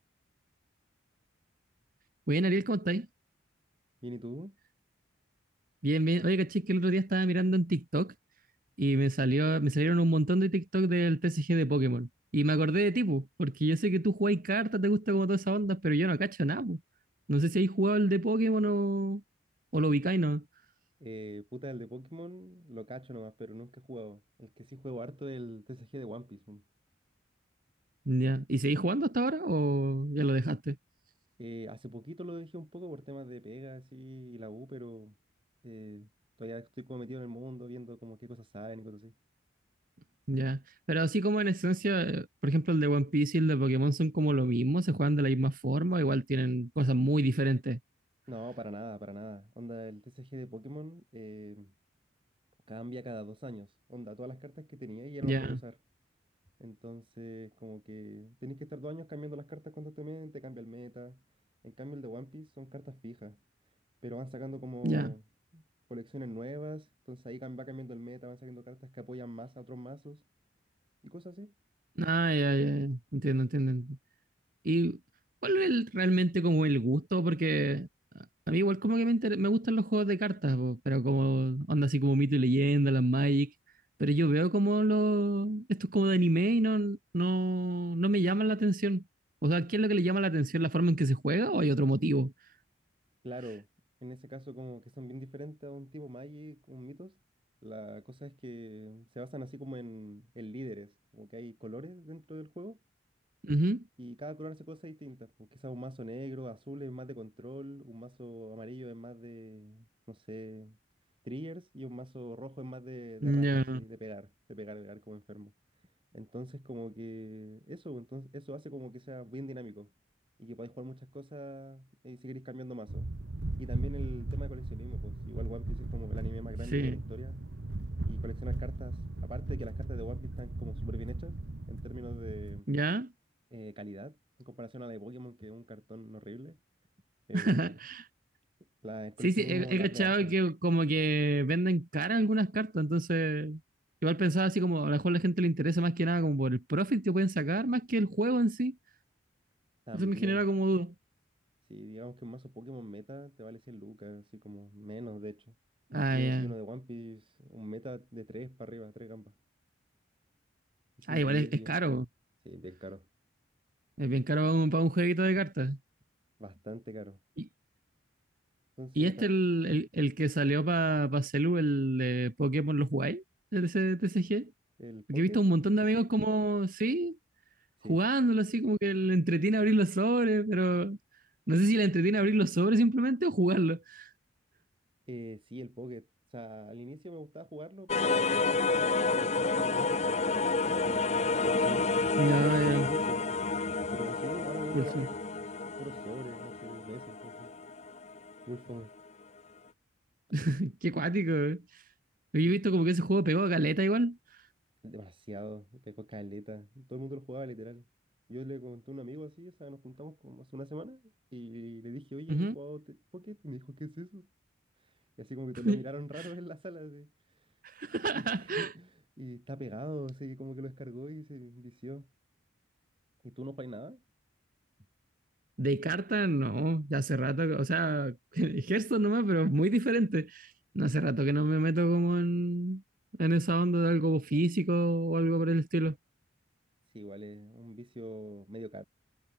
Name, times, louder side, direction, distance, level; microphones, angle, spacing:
voice 1, 2.3-3.1 5.8-8.1 8.8-16.8 17.3-19.2 19.7-20.4 28.1-30.8 40.3-40.6 40.9-47.8 55.2-55.6 64.8-65.1 72.0-74.0 74.6-75.0 75.4-77.9 78.5-83.5 84.0-89.0 89.4-92.3 103.4-103.8 113.2-113.8 126.7-127.0 132.7-133.1 137.3-138.1 139.2-143.6 144.0-148.7 149.9-150.9 155.9-156.5 161.1-162.0 164.0-165.8 169.0-173.2 173.5-174.5 175.1-177.2 177.9-181.0 181.5-184.1 192.2-192.9 194.7-195.1 200.3-201.6 202.3-204.2 212.3-212.5 215.6-215.8 216.2-216.3 217.6-218.7 225.6-232.8 233.2-236.0, right 1 dB, 45° right, 1.4 m, -28 dB
voice 2, 4.0-4.6 21.0-26.6 31.4-35.1 35.6-36.1 36.4-39.1 48.3-51.7 52.7-55.8 56.6-61.2 61.6-63.4 64.0-65.2 65.5-65.6 65.9-70.2 71.0-71.5 93.2-93.7 94.0-97.2 97.6-102.8 104.0-110.8 111.2-115.5 116.1-119.9 120.4-123.1 123.6-127.4 128.0-131.4 131.7-132.7 133.5-136.6 137.3-137.7 138.8-140.3 149.9-150.4 151.7-155.5 156.1-159.3 161.0-161.8 162.4-163.1 166.4-167.2 168.8-169.3 169.7-169.9 174.8-175.4 177.8-178.0 185.1-192.1 192.4-193.4 193.9-195.2 195.8-197.5 198.5-198.9 202.3-202.5 204.8-207.8 208.3-214.3 214.8-217.4 218.1-222.1 223.2-224.0 236.9-238.9, equal, 30° right, 5.0 m, -43 dB
sound 1, 122.9-132.6, right 2 dB, 65° right, 1.0 m, -37 dB
sound 2, 187.9-198.7, left 3 dB, 35° left, 1.1 m, -30 dB
head